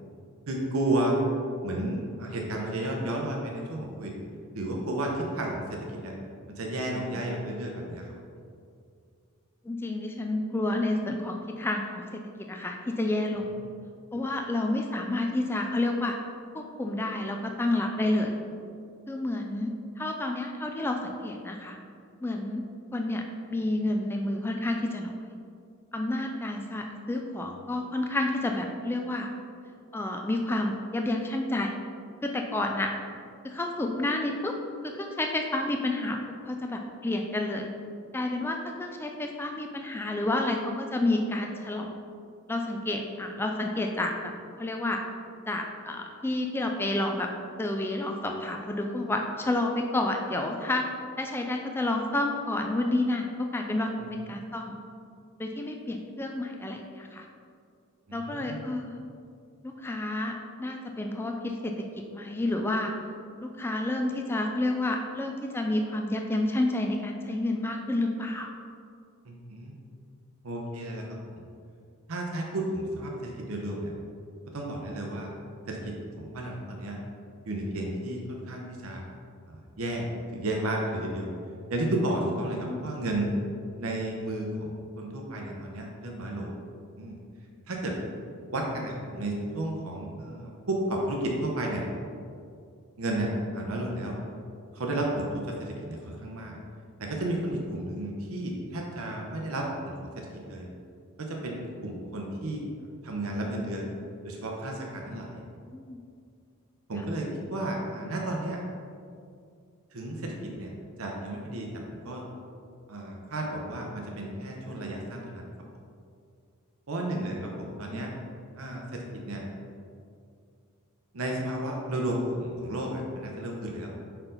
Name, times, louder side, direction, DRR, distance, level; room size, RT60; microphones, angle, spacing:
voice 1, 0.5-1.1 1.6-4.1 4.5-6.1 6.5-8.1 54.3-54.4 58.1-58.7 69.2-69.7 70.4-71.1 71.3-71.4 72.1-73.9 74.5-75.3 75.7-77.0 77.4-79.0 79.5-80.1 80.3-81.3 81.7-83.3 83.8-86.5 87.0-87.2 87.7-87.9 88.5-91.8 93.0-94.2 94.7-96.6 97.0-100.7 101.2-102.6 103.0-103.8 104.2-105.4 106.9-108.6 109.9-110.7 111.0-112.2 112.9-115.4 116.9-118.1 118.6-119.4 121.1-123.9, right 1 dB, 75° right, -1 dB, 0.8 m, -32 dB
voice 2, 9.6-12.2 12.5-13.5 14.1-16.2 16.5-18.4 19.1-21.8 22.2-22.6 22.9-23.2 23.5-25.1 25.9-29.3 29.9-31.7 32.2-32.9 33.4-34.5 34.8-36.2 36.4-37.7 38.1-41.9 42.5-44.3 44.6-45.0 45.5-47.3 47.6-50.8 51.2-54.8 55.4-57.2 58.1-59.0 59.6-60.3 60.6-61.7 62.1-62.9 63.4-68.5 82.7-82.8 105.7-106.0 117.3-117.4 117.9-118.1, left 2 dB, 10° left, 2 dB, 0.3 m, -30 dB
5.5 x 4.4 x 3.9 m, 2.3 s
head